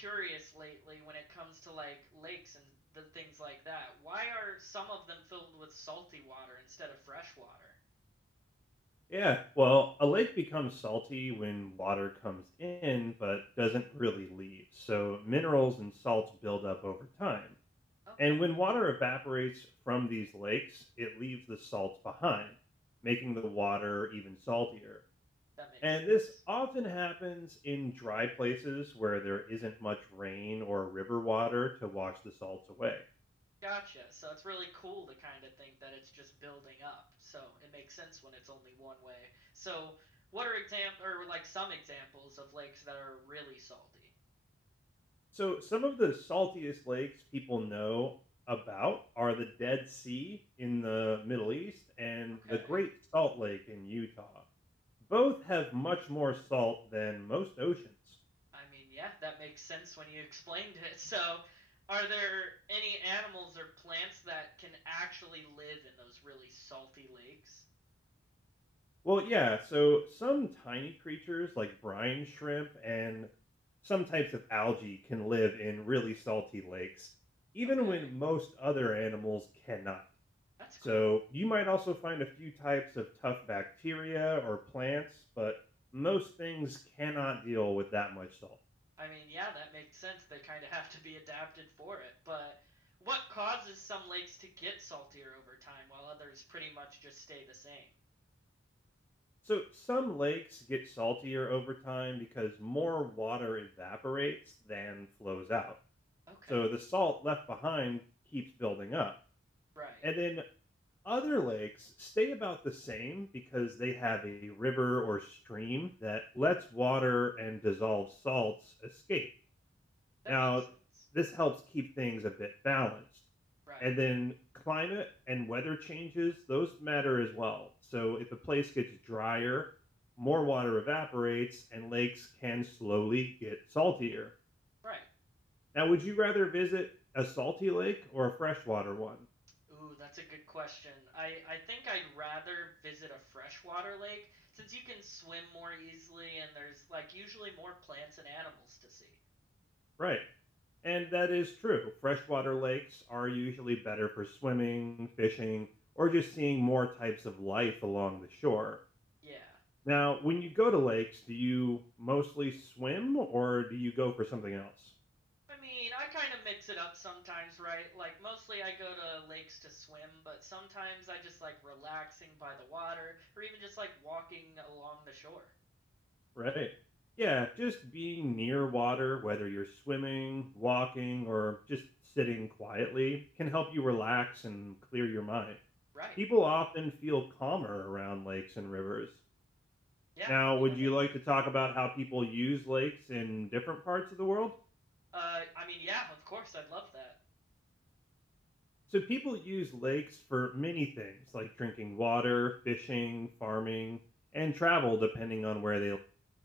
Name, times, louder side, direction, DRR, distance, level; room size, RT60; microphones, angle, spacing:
voice 1, 0.0-7.8 18.1-18.4 25.6-25.8 33.6-43.9 52.4-52.8 58.5-67.6 77.8-78.1 80.6-81.1 89.0-92.5 93.0-97.9 106.3-106.6 109.8-110.1 120.2-120.5 123.7-123.9 134.8-135.0 139.7-149.1 159.2-159.6 165.5-175.4 185.9-186.2 190.2-190.5 195.1-197.1, right 1 dB, 15° right, -1 dB, 1.8 m, -44 dB
voice 2, 9.1-17.5 18.2-22.5 23.0-25.0 25.8-33.0 45.3-48.1 48.5-54.3 55.1-58.2 69.0-73.3 73.8-77.1 77.5-80.0 80.8-85.5 85.9-88.3 99.4-105.7 106.5-108.0 108.3-109.1 110.0-110.4 111.0-119.3 120.3-120.6 121.1-123.0 123.8-124.3 124.7-129.6 130.2-134.3 135.7-136.9 137.1-139.2 150.0-150.2 150.8-155.7 156.0-158.8 159.9-164.9 176.4-176.7 177.2-185.6 186.2-189.1 190.3-194.5 198.9-204.0 204.3-206.0, left 1 dB, 10° left, 3 dB, 0.4 m, -34 dB
12.5 x 4.5 x 2.6 m, 0.38 s
head